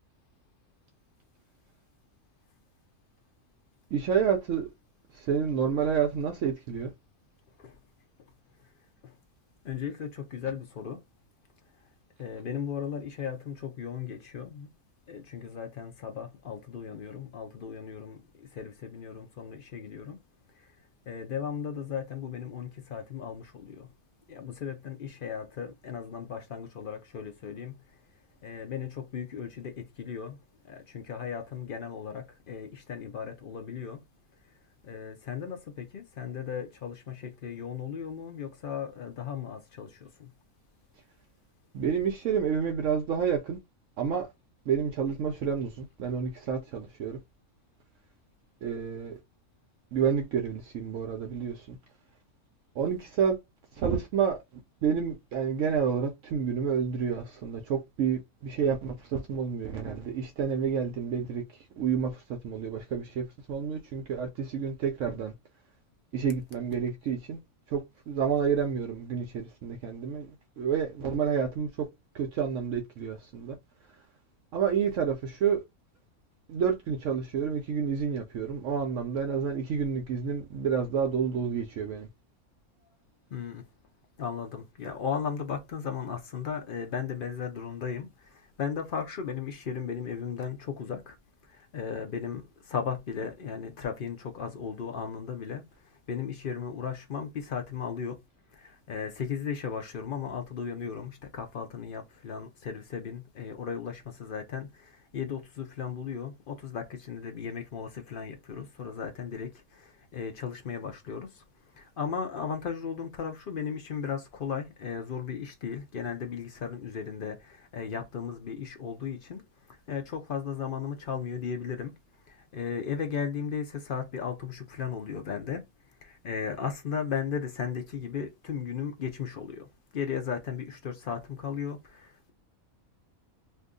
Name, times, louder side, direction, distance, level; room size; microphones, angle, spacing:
voice 1, 3.9-4.7 5.1-6.9 41.7-43.6 44.0-44.3 44.7-47.2 48.6-49.1 49.9-51.8 52.8-53.4 53.8-54.4 54.8-61.4 61.8-65.3 66.1-67.4 67.7-70.3 70.6-71.9 72.1-73.6 74.5-75.6 76.5-82.1, right 7 dB, 70° right, 0.9 m, -29 dB
voice 2, 9.6-11.0 12.2-14.7 15.1-20.2 20.6-20.7 21.1-23.9 24.3-27.8 28.4-30.4 30.6-34.0 34.8-40.3 83.3-83.7 84.2-91.2 91.5-95.6 96.1-98.2 98.5-111.4 111.7-119.4 119.7-121.9 122.3-125.6 126.0-129.7 129.9-132.3, left 7 dB, 50° left, 0.6 m, -36 dB
2.7 x 2.5 x 3.6 m
omnidirectional pair, 1.5 m